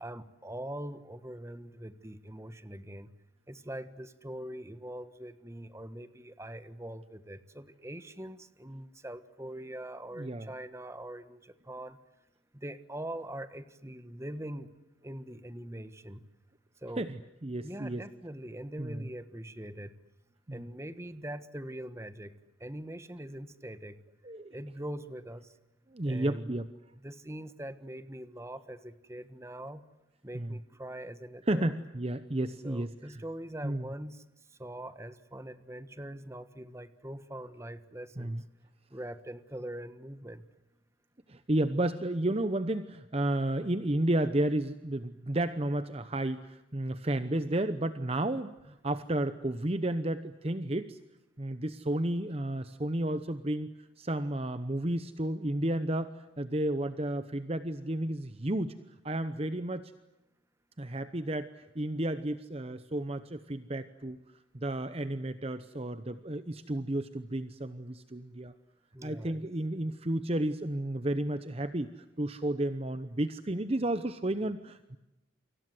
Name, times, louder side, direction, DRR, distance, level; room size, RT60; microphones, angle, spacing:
voice 1, 0.0-3.1 3.5-12.0 12.5-14.7 15.0-16.2 16.8-17.1 17.6-19.9 20.5-22.3 22.6-24.0 24.5-25.5 26.1-26.6 27.0-29.8 30.2-31.7 32.6-34.2 34.6-38.4 38.9-40.4 68.9-69.5, right 1 dB, 15° right, 12 dB, 1.4 m, -42 dB
voice 2, 10.1-10.5 17.0-18.0 18.8-19.1 20.5-20.7 24.2-24.5 25.9-26.7 30.3-30.6 31.5-33.2 33.6-33.9 38.2-38.4 41.3-51.0 51.4-59.9 60.8-64.2 64.5-68.5 69.0-75.0, right 1 dB, 30° right, 12 dB, 0.9 m, -32 dB
29.5 x 25.0 x 7.8 m, 0.93 s
head